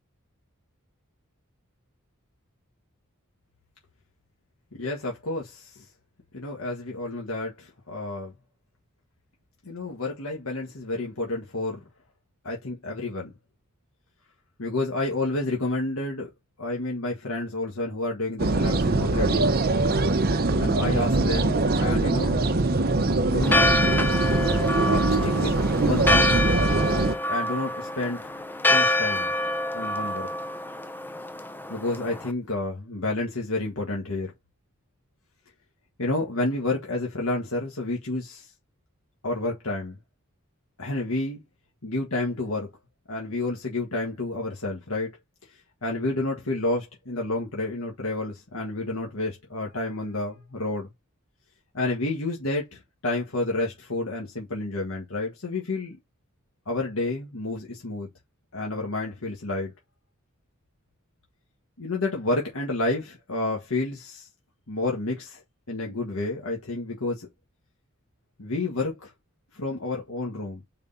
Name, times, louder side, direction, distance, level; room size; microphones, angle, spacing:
voice 1, 4.8-5.9 6.3-8.3 9.6-11.8 12.4-13.3 14.6-16.3 16.6-19.5 20.6-22.4 23.2-23.9 24.8-26.3 27.3-28.3 28.6-29.3 29.7-30.3 31.7-34.3 36.0-38.5 39.2-40.0 40.8-41.4 41.8-42.7 43.1-45.1 45.8-50.9 51.7-56.0 56.6-58.1 58.5-59.7 61.8-64.3 64.7-65.4 65.7-67.3 68.4-69.1 69.5-70.6, left 2 dB, 85° left, 1.6 m, -30 dB
sound 1, 18.4-27.2, right 2 dB, 45° right, 0.7 m, -22 dB
Church bell, 23.4-32.3, left 1 dB, 10° left, 0.6 m, -26 dB
4.7 x 3.7 x 5.5 m
head